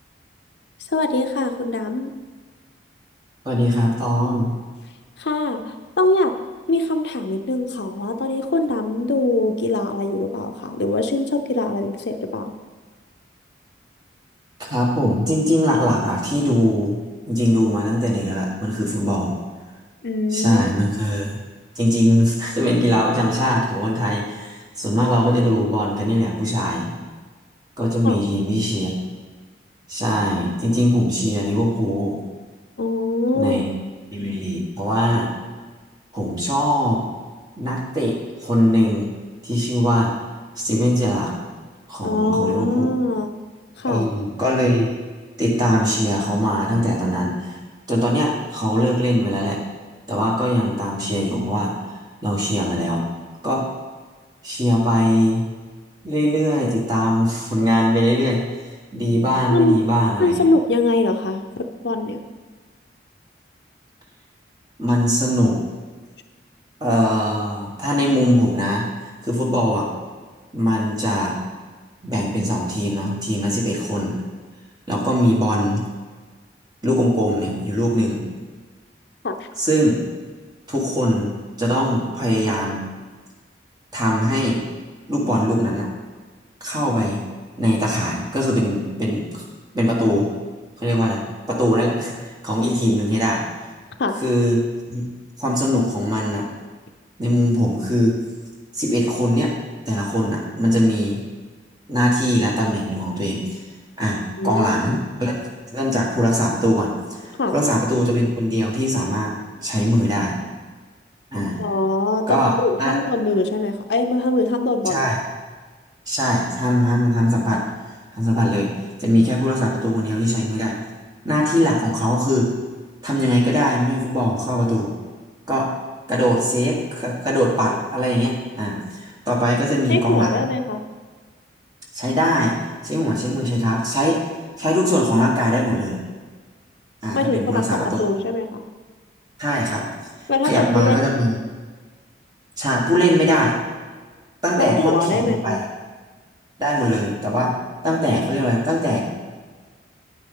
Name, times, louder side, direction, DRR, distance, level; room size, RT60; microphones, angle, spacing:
voice 1, 0.9-2.1 5.2-6.3 6.7-12.5 20.0-20.6 28.0-28.2 32.8-33.6 42.0-43.3 43.8-44.1 59.5-59.8 60.2-62.2 79.2-79.3 94.0-94.2 104.4-104.7 107.4-107.5 111.6-115.1 129.4-129.5 129.9-130.9 137.1-138.7 140.3-141.1 144.6-145.6, left 2 dB, 75° left, 7 dB, 0.6 m, -22 dB
voice 2, 3.4-4.5 14.7-17.0 17.3-19.3 20.3-21.4 21.7-26.9 27.8-28.9 29.9-32.2 33.3-33.7 34.1-35.3 36.1-37.0 37.6-39.1 39.4-40.1 40.6-41.3 41.9-42.9 43.9-44.9 45.4-47.6 47.9-49.6 50.1-51.8 52.2-53.0 53.4-53.6 54.4-55.4 56.0-58.4 58.9-60.4 64.8-65.6 66.8-68.9 69.2-69.9 70.5-71.4 72.0-74.2 74.9-75.8 76.8-78.3 79.6-80.0 80.7-82.8 83.9-84.6 85.1-85.9 86.6-87.2 87.6-89.4 89.7-90.3 90.8-91.2 91.5-93.4 94.2-94.6 94.9-95.0 95.4-96.5 97.2-98.1 98.7-99.5 99.9-101.2 101.9-103.6 104.0-105.4 105.7-106.9 107.5-109.3 109.6-110.3 111.3-111.6 112.3-112.5 112.8-112.9 114.9-115.2 116.1-117.6 118.1-118.7 119.0-120.8 121.2-122.4 123.0-124.9 125.5-125.7 126.1-130.5 131.9-132.6 132.8-134.2 134.6-136.0 137.0-138.1 139.4-139.9 140.4-141.3 142.6-143.6 144.4-145.7 146.6-147.6 147.8-149.0, equal, 25° right, -2 dB, 1.7 m, -21 dB
9.4 x 9.0 x 3.8 m, 1.4 s
head